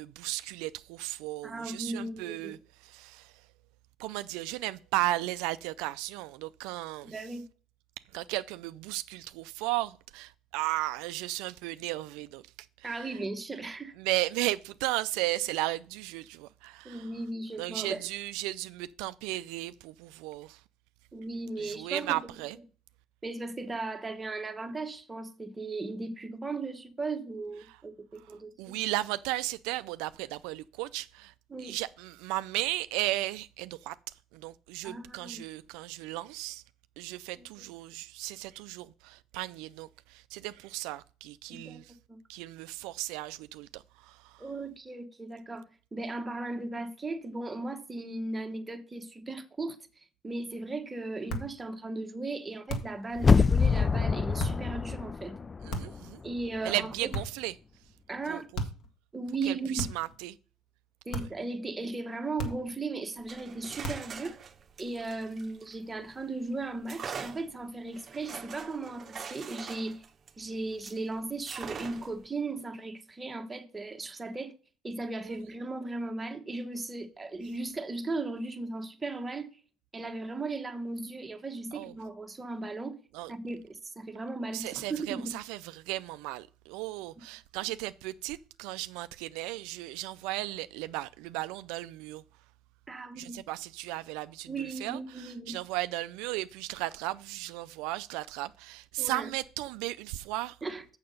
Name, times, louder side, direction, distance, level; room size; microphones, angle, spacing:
voice 1, 0.0-3.5 4.0-7.3 8.1-13.2 14.0-17.1 17.6-20.6 21.6-22.6 27.7-27.8 28.6-34.0 34.3-36.6 37.0-41.9 42.3-44.4 55.6-56.2 56.6-57.5 58.3-58.4 59.4-60.4 61.1-61.3 75.3-75.4 81.7-81.9 83.1-83.3 84.5-92.2 93.2-100.6, right 17 dB, 85° right, 0.3 m, -35 dB
voice 2, 1.4-2.6 7.0-7.4 12.8-13.9 16.8-18.0 21.1-22.2 23.2-28.7 31.5-31.7 34.8-35.4 37.4-37.5 41.5-41.8 42.1-42.2 44.4-55.4 56.2-57.1 58.1-58.5 59.1-59.9 61.1-64.4 64.8-70.0 70.4-74.5 74.8-79.5 79.9-83.0 83.3-85.3 92.9-93.4 94.5-95.6 99.0-99.3 100.6-100.8, right 3 dB, 15° right, 1.1 m, -37 dB
sound 1, 51.3-51.6 52.7-53.1 54.4-54.7 55.7-56.1 57.1-57.5 58.5-58.9 59.8-60.2 61.1-61.5 62.4-62.8 63.8-64.2, equal, 55° left, 1.9 m, -36 dB
sound 2, 53.2-56.1 56.4-56.5, left 5 dB, 20° left, 0.3 m, -25 dB
sound 3, 63.2-66.2 66.9-71.0 71.5-72.2, right 7 dB, 35° right, 0.9 m, -43 dB
6.8 x 6.4 x 5.3 m
cardioid pair, 115°, 0 cm